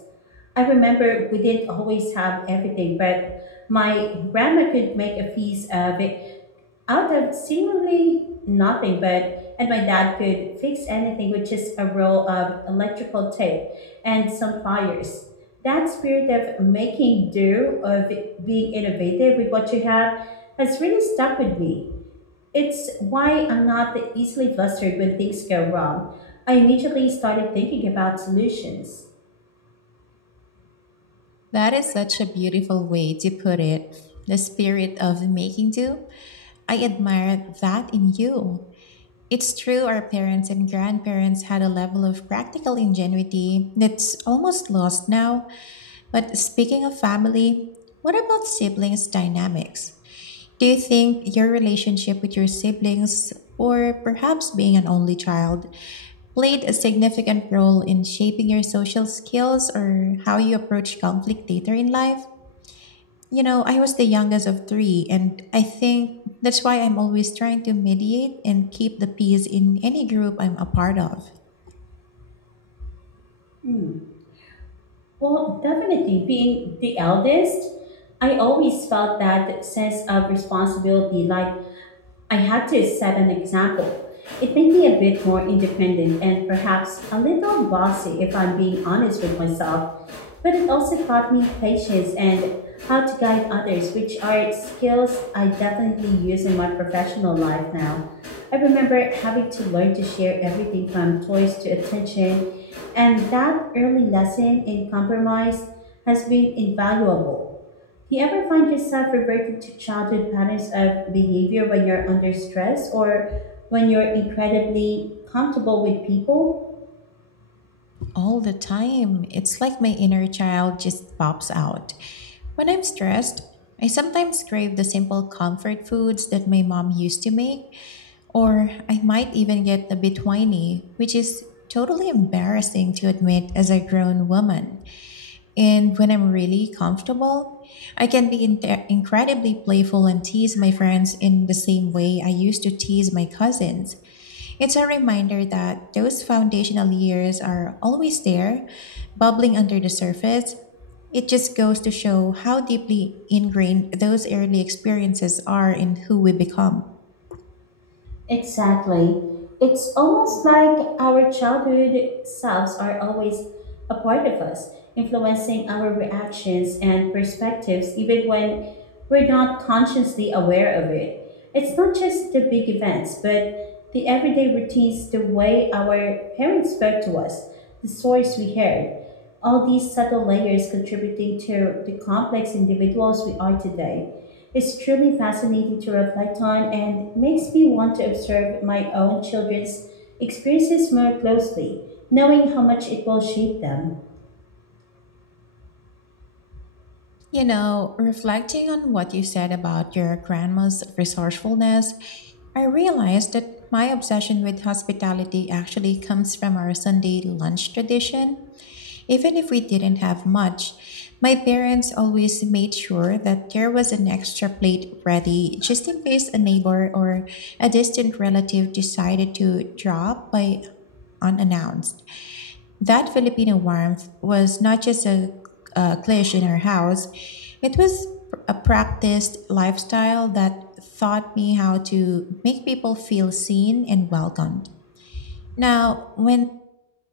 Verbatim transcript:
I remember we didn't always have everything, but my grandma could make a feast of it out of seemingly nothing, but and my dad could fix anything with just a roll of electrical tape and some pliers. That spirit of making do, of being innovative with what you have, has really stuck with me. It's why I'm not easily flustered when things go wrong. I immediately started thinking about solutions. That is such a beautiful way to put it. The spirit of making do. I admire that in you. It's true, our parents and grandparents had a level of practical ingenuity that's almost lost now. But speaking of family, what about siblings dynamics? Do you think your relationship with your siblings, or perhaps being an only child, played a significant role in shaping your social skills or how you approach conflict later in life? You know, I was the youngest of three, and I think that's why I'm always trying to mediate and keep the peace in any group I'm a part of. Well, definitely. Being the eldest, I always felt that sense of responsibility, like I had to set an example. It made me a bit more independent and perhaps a little bossy if I'm being honest with myself. But it also taught me patience and how to guide others, which are skills I definitely use in my professional life now. I remember having to learn to share everything from toys to attention, and that early lesson in compromise has been invaluable. Do you ever find yourself reverting to childhood patterns of behavior when you're under stress or when you're incredibly comfortable with people? All the time. It's like my inner child just pops out. When I'm stressed, I sometimes crave the simple comfort foods that my mom used to make, or I might even get a bit whiny, which is totally embarrassing to admit as a grown woman. And when I'm really comfortable, I can be inte- incredibly playful and tease my friends in the same way I used to tease my cousins. It's a reminder that those foundational years are always there, bubbling under the surface. It just goes to show how deeply ingrained those early experiences are in who we become. Exactly. It's almost like our childhood selves are always a part of us, influencing our reactions and perspectives even when we're not consciously aware of it. It's not just the big events, but the everyday routines, the way our parents spoke to us, the stories we heard, all these subtle layers contributing to the complex individuals we are today. It's truly fascinating to reflect on and makes me want to observe my own children's experiences more closely, knowing how much it will shape them. You know, reflecting on what you said about your grandma's resourcefulness, I realized that my obsession with hospitality actually comes from our Sunday lunch tradition. Even if we didn't have much, my parents always made sure that there was an extra plate ready just in case a neighbor or a distant relative decided to drop by unannounced. That Filipino warmth was not just a, a cliche in our house, it was a practiced lifestyle that taught me how to make people feel seen and welcomed. Now, when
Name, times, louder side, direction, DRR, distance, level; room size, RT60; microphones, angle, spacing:
voice 1, 0.6-3.2 3.7-6.3 6.9-8.2 8.5-9.3 9.6-15.2 15.6-18.1 18.4-20.3 20.6-21.8 22.5-26.0 26.5-28.8 73.6-74.0 75.2-77.5 78.2-81.5 81.7-81.9 82.3-83.9 84.4-89.8 90.4-92.5 92.9-98.0 98.5-105.6 106.1-107.4 108.1-113.2 113.7-115.0 115.3-116.5 158.3-159.1 159.6-162.0 162.4-163.3 164.0-164.6 165.0-168.5 169.1-171.1 171.5-173.4 173.9-177.4 177.8-178.9 179.4-181.7 182.0-184.0 184.5-189.8 190.2-191.7 192.1-193.9, left 1 dB, 35° left, 2 dB, 1.4 m, -19 dB
voice 2, 31.5-33.8 34.3-38.6 39.3-47.6 48.0-53.3 53.6-62.2 62.8-62.9 63.3-66.1 66.4-71.1 118.0-120.9 121.2-123.3 123.8-131.4 131.7-143.9 144.1-150.4 151.1-156.8 197.3-203.4 203.7-214.8 215.1-220.6 221.2-222.6 222.8-224.0 224.2-225.3 225.7-228.0 228.6-230.5 231.0-234.6 235.1-235.3 235.6-236.4, left 6 dB, 55° left, 11 dB, 0.4 m, -20 dB
sound 1, 83.7-103.4, left 2 dB, 85° left, 4.4 m, -38 dB
12.5 x 5.9 x 5.5 m, 0.97 s
omnidirectional pair, 1.0 m